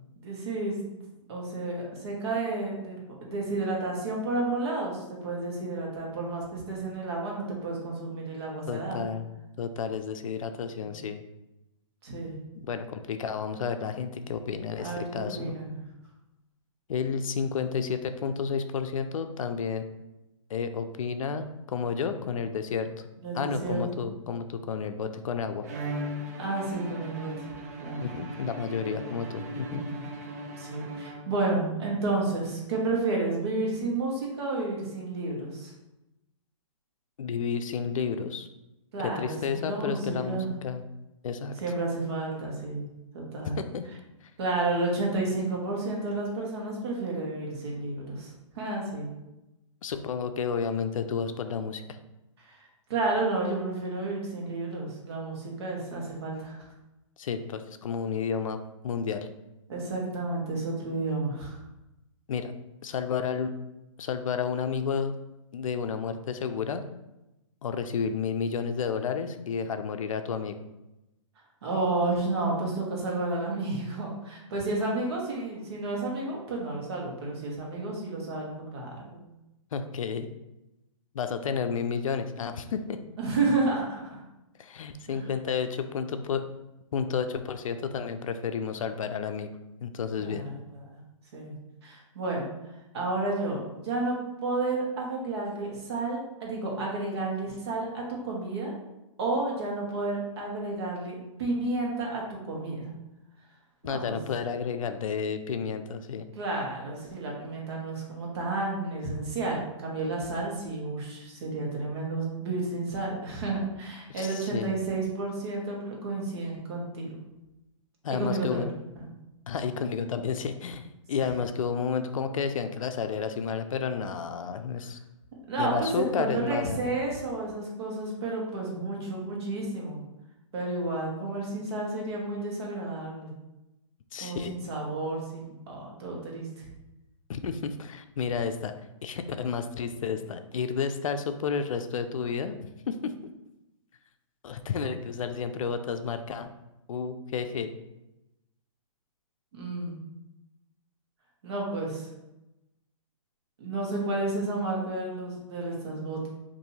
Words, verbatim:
Sí, o se seca de, de deshidratación por ambos lados. Te puedes deshidratar. Por más que estés en el agua, no te puedes consumir el agua salada. Total, total, es deshidratación, sí. Sí. Bueno, complicado. Vamos a ver la gente qué opina en A este ver qué caso. opinan. El cincuenta y siete punto seis por ciento también eh, opina como yo con el desierto. El Ah, no, como desierto. tú, como tú con el bote con agua. Ah, sí, con el bote. Ujú, Claro. la mayoría como tú. Ujú. Sí. Bueno, entonces, ¿qué prefieres? ¿Vivir sin música o vivir sin libros? Vivir sin libros. Qué Claro, sin tristeza, la pero es que la música música, exacto. siempre hace falta, sí, total. Claro, el ochenta y cinco por ciento de las personas prefiere vivir sin libros. Ah, sí. Supongo que obviamente tú vas por la música. Claro, no, yo prefiero vivir sin libros. La música es, hace falta. Sí, pues es como un idioma mundial. Exactamente, es otro idioma. Mira, salvar al, salvar a un amigo de una muerte segura o recibir mil millones de dólares y dejar morir a tu amigo. Oh, no, pues toca salvar al amigo. Pues si es amigo, si, si no es amigo, pues no lo salvo. Pero si es amigo, sí lo salvo, claro. Ok, vas a tener mil millones. Ah, cincuenta y ocho punto po- punto ocho por ciento también preferimos salvar al amigo. Entonces, bien. Claro, claro, sí. Bueno, ahora yo, ya no poder agregarle sal, digo, agregarle sal a tu comida o ya no poder agregarle pimienta a tu comida. No, No, ya no pues poder agregar de pimienta, sí. claro, es que la pimienta no es como tan esencial. En cambio, la sal sí, ush, sería tremendo vivir sin sal. El ochenta y Sí. seis por ciento pr- coinciden contigo. Y Además conmigo que hubo, también. Ah, ahí conmigo también sí. Y sí. además que hubo un momento como que decían que la sal era así mala, pero nada, no es. El No, pues de azúcar pronto es en malo. exceso, esas cosas, pero pues mucho, muchísimo. Pero igual comer sin sal sería muy desagradable, como sin Sí. sabor, sin... Oh, todo triste. Mira esta, es más triste esta. Ir descalzo por el resto de tu vida o tener que usar siempre botas marca U G G. Mm, no, pues no sé cuál es esa marca de los de estas botas.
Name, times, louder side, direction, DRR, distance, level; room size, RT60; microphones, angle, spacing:
voice 1, 0.2-0.7 1.3-9.0 10.7-10.8 12.0-12.4 14.8-15.8 23.2-23.8 26.4-27.5 27.8-28.1 29.7-30.0 30.6-35.7 38.9-40.5 41.6-42.9 43.1-43.6 44.4-49.1 52.5-52.6 52.9-56.6 59.7-61.6 71.6-79.2 83.2-84.2 85.1-85.3 90.2-91.0 91.3-91.5 91.8-92.4 92.9-98.7 99.2-102.9 103.8-104.2 106.4-117.1 118.1-118.7 118.9-119.1 125.5-130.0 130.5-133.3 134.2-136.5 149.5-150.0 151.4-152.0 153.6-156.3, right 2 dB, 50° right, -2 dB, 1.1 m, -31 dB
voice 2, 8.7-9.3 9.6-11.2 12.5-15.5 16.9-19.9 20.5-22.9 23.3-25.7 28.0-29.9 37.2-38.5 39.0-40.8 41.2-41.5 43.6-43.8 49.8-51.8 57.2-59.3 62.3-62.5 62.8-63.5 64.0-65.1 65.5-66.8 67.6-70.6 79.7-80.3 81.1-83.0 84.6-86.4 86.9-89.5 89.8-90.5 103.8-106.3 114.1-114.7 118.0-118.7 119.5-125.0 125.6-126.8 134.1-134.5 137.3-138.7 139.0-142.6 142.9-143.3 144.4-146.5 146.9-147.7, left 6 dB, 75° left, 8 dB, 0.4 m, -31 dB
Bowed string instrument, 25.6-31.7, right 1 dB, 30° right, 0.3 m, -39 dB
2.7 x 2.6 x 4.0 m, 0.96 s
hypercardioid pair, 160°, 17 cm